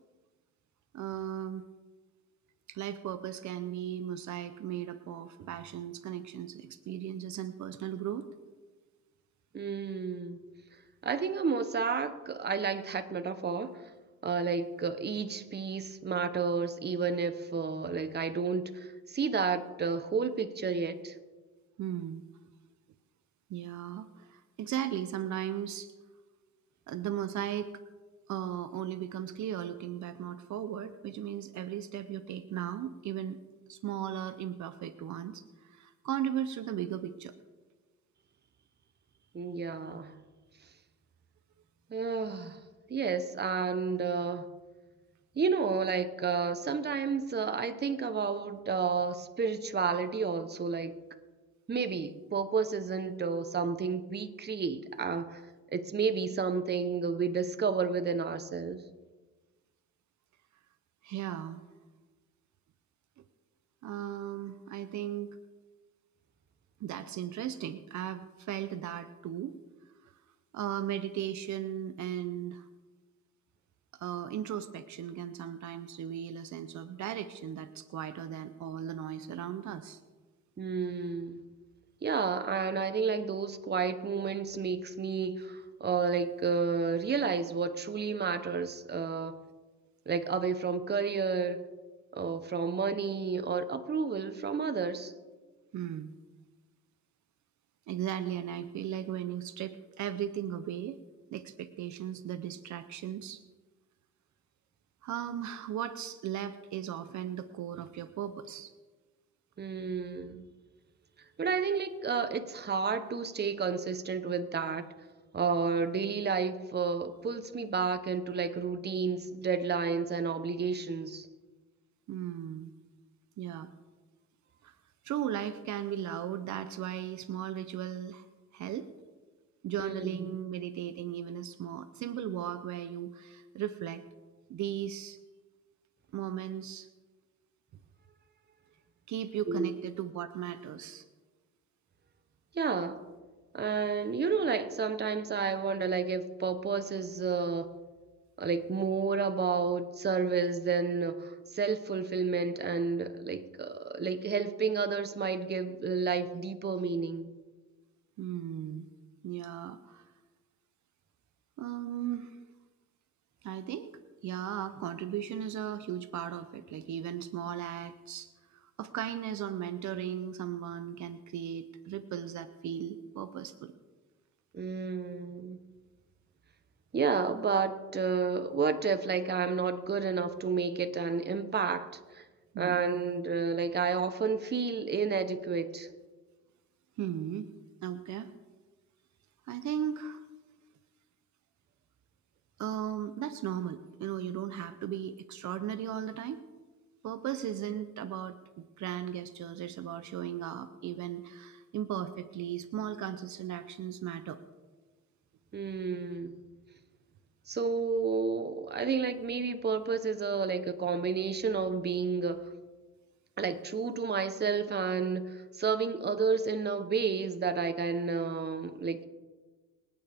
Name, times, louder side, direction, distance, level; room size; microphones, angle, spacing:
voice 1, 0.9-1.6 2.7-8.2 21.8-22.2 23.5-25.9 26.9-27.7 28.3-33.4 33.7-37.3 61.0-61.6 63.8-65.4 66.8-69.5 70.0-70.1 70.5-72.7 73.9-80.0 95.7-96.1 97.9-101.0 101.3-103.4 105.0-108.7 122.1-122.7 123.4-123.7 124.6-124.7 125.0-128.3 128.5-128.9 129.6-134.0 134.5-135.2 136.1-136.9 139.1-141.0 158.2-158.9 159.2-160.1 161.6-162.4 163.4-168.3 168.5-173.7 182.5-182.9 187.0-187.5 187.8-188.3 189.5-190.2 192.6-196.4 197.0-204.4, right 10 dB, 70° right, 0.8 m, -37 dB
voice 2, 9.5-10.4 11.0-13.8 14.2-21.1 39.3-40.1 41.9-42.6 42.9-44.5 45.4-50.9 51.7-55.4 55.7-58.8 80.6-81.5 82.0-89.4 90.1-91.6 92.1-95.1 109.6-110.4 111.4-114.8 115.3-121.3 129.8-130.4 139.5-139.7 142.5-143.0 143.5-147.7 148.4-157.3 174.5-175.6 176.9-182.2 182.6-185.9 205.5-206.4 207.5-212.5 213.4-219.1, right 5 dB, 35° right, 1.1 m, -31 dB
24.0 x 9.2 x 3.6 m
cardioid pair, 90°, 30 cm